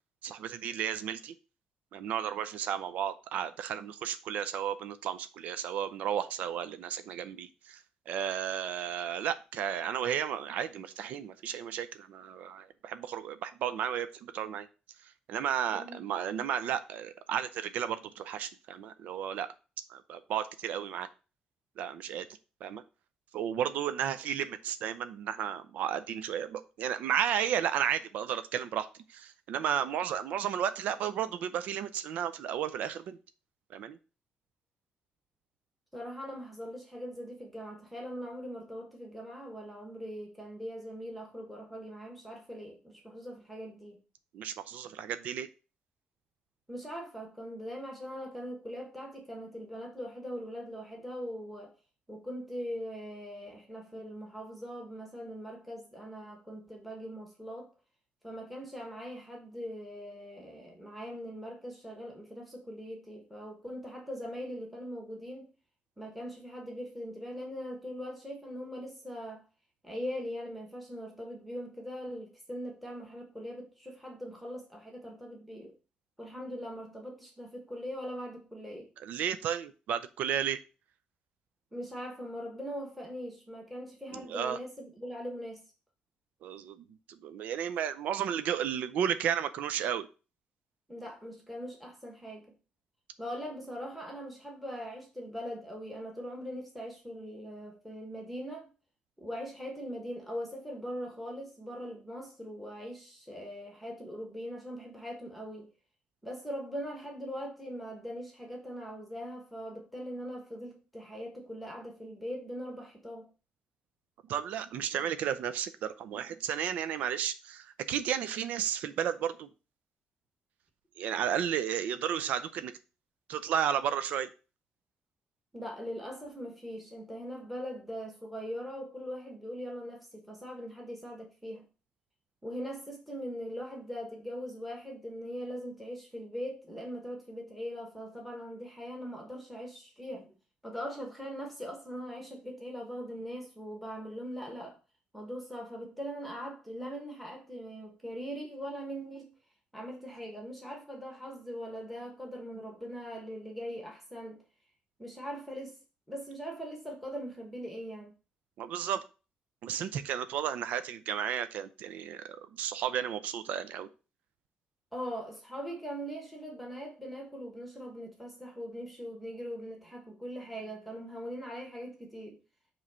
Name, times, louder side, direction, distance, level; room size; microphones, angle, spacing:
voice 1, 0.2-1.3 1.9-14.7 15.0-19.5 19.9-21.1 21.8-22.3 22.6-22.8 23.3-33.2 33.7-34.0 44.3-45.5 79.0-80.6 84.1-84.6 86.4-90.1 114.3-119.5 121.0-122.8 123.3-124.3 158.6-159.0 159.6-163.9, right 9 dB, 70° right, 0.5 m, -33 dB
voice 2, 15.7-16.0 35.9-44.0 46.7-51.7 52.1-57.7 58.2-65.5 66.0-69.4 69.8-75.7 76.2-78.9 81.7-85.6 90.9-92.4 93.2-98.7 99.2-105.7 106.2-113.3 125.5-131.7 132.4-140.3 140.6-144.8 145.1-149.3 149.7-154.4 155.0-155.8 156.1-158.1 164.9-172.4, equal, ahead, 1.2 m, -41 dB
7.4 x 3.1 x 5.5 m
cardioid pair, 180°, 3 cm